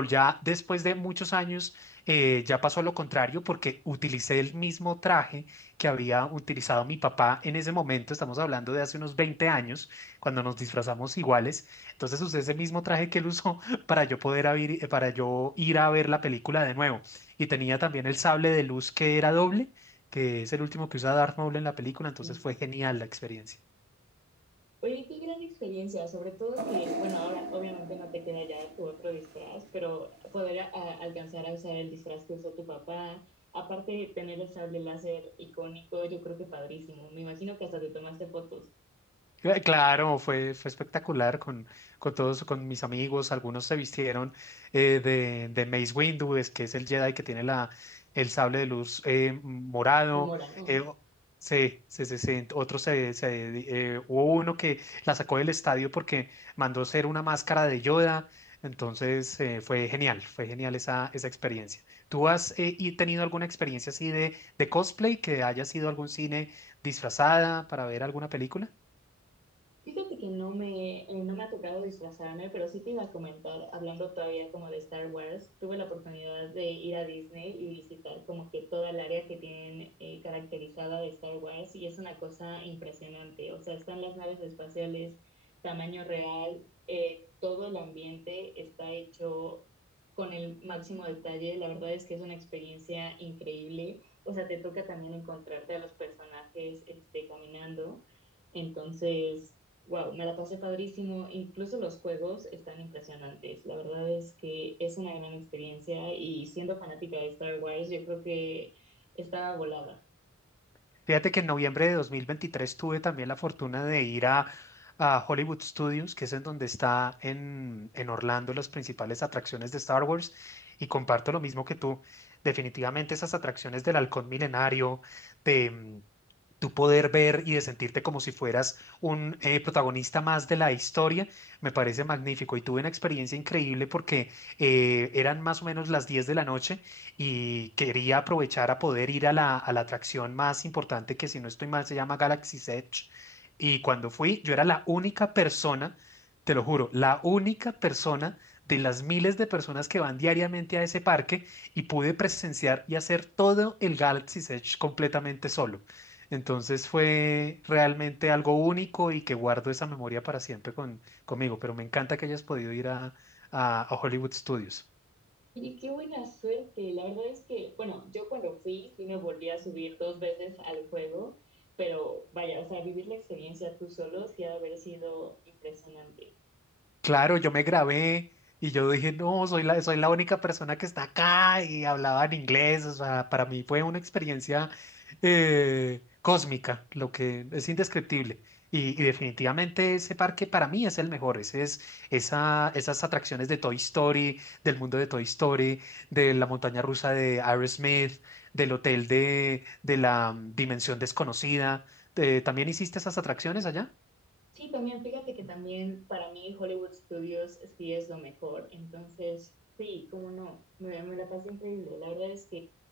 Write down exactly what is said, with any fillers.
ya después de muchos años eh, ya pasó lo contrario porque utilicé el mismo traje que había utilizado mi papá en ese momento. Estamos hablando de hace unos veinte años, cuando nos disfrazamos iguales. Entonces usé ese mismo traje que él usó para yo poder abrir- para yo ir a ver la película de nuevo. Y tenía también el sable de luz que era doble, que es el último que usa Darth Maul en la película. Entonces fue genial la experiencia. Oye, qué gran experiencia, sobre todo que, bueno, ahora obviamente no te queda ya tu otro disfraz, pero poder a- alcanzar a usar el disfraz que usó tu papá, aparte tener el sable láser icónico, yo creo que padrísimo. Me imagino que hasta te tomaste fotos. Eh, Claro, fue, fue espectacular con, con todos, con mis amigos. Algunos se vistieron eh, de, de Mace Windu, es, que es el Jedi que tiene la, el sable de luz eh, El morado. morado. eh, o- sí, sí, sí, sí. Otros se, se, eh, hubo uno que la sacó del estadio porque mandó hacer una máscara de Yoda. Entonces eh, fue genial, fue genial esa, esa experiencia. ¿Tú has eh, y tenido alguna experiencia así de, de cosplay, que hayas ido a algún cine disfrazada para ver alguna película? Fíjate que no me, eh, no me ha tocado disfrazarme, pero sí te iba a comentar, hablando todavía como de Star Wars, tuve la oportunidad de ir a Disney y visitar como que toda el área que tienen eh, caracterizada de Star Wars y es una cosa impresionante. O sea, están las naves espaciales, tamaño real, eh, todo el ambiente está hecho con el máximo detalle. La verdad es que es una experiencia increíble. O sea, te toca también encontrarte a los personajes este, caminando. Entonces, wow, me la pasé padrísimo. Incluso los juegos están impresionantes. La verdad es que es una gran experiencia y siendo fanática de Star Wars, yo creo que estaba volada. Fíjate que en noviembre de dos mil veintitrés tuve también la fortuna de ir a, a Hollywood Studios, que es en donde está en, en Orlando las principales atracciones de Star Wars, y comparto lo mismo que tú. Definitivamente esas atracciones del halcón milenario, de mm, tú poder ver y de sentirte como si fueras un eh, protagonista más de la historia, me parece magnífico. Y tuve una experiencia increíble porque eh, eran más o menos las diez de la noche y quería aprovechar a poder ir a la, a la atracción más importante, que si no estoy mal se llama Galaxy's Edge. Y cuando fui, yo era la única persona, te lo juro, la única persona de las miles de personas que van diariamente a ese parque, y pude presenciar y hacer todo el Galaxy's Edge completamente solo. Entonces fue realmente algo único y que guardo esa memoria para siempre con, conmigo, pero me encanta que hayas podido ir a, a a Hollywood Studios. Y qué buena suerte. La verdad es que, bueno, yo cuando fui, sí me volví a subir dos veces al juego, pero vaya, o sea, vivir la experiencia tú solo sí ha de haber sido impresionante. Claro, yo me grabé y yo dije, no, soy la, soy la única persona que está acá y hablaba en inglés. O sea, para mí fue una experiencia eh, cósmica, lo que es indescriptible. Y, y definitivamente ese parque para mí es el mejor. Ese es esa, esas atracciones de Toy Story, del mundo de Toy Story, de la montaña rusa de Aerosmith, del hotel de, de la mm, dimensión desconocida. Eh, ¿también hiciste esas atracciones allá? Sí, también, fíjate que también para mí Hollywood Studios sí es lo mejor. Entonces, sí, cómo no, me, me la pasé increíble. La verdad es que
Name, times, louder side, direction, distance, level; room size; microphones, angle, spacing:
voice 1, 0.0-19.6 20.1-23.5 39.4-40.7 41.0-50.3 50.7-50.9 51.4-68.7 111.1-126.0 126.6-146.2 146.5-148.3 148.7-161.0 161.3-163.1 163.5-164.8 177.0-178.2 178.6-188.3 188.7-201.8 202.2-203.9, left 2 dB, 15° left, 0.7 m, -28 dB
voice 2, 24.8-33.2 33.5-38.6 50.1-50.8 69.8-85.2 85.6-89.6 90.2-93.9 94.3-98.0 98.5-99.4 99.9-110.0 165.6-171.3 171.8-175.3 175.6-176.3 204.5-209.5 209.8-212.6, right 2 dB, 35° right, 2.3 m, -38 dB
sound 1, 26.6-29.7 30.1-30.3 31.3-31.4, right 1 dB, 50° right, 1.2 m, -37 dB
12.0 x 5.7 x 4.3 m
head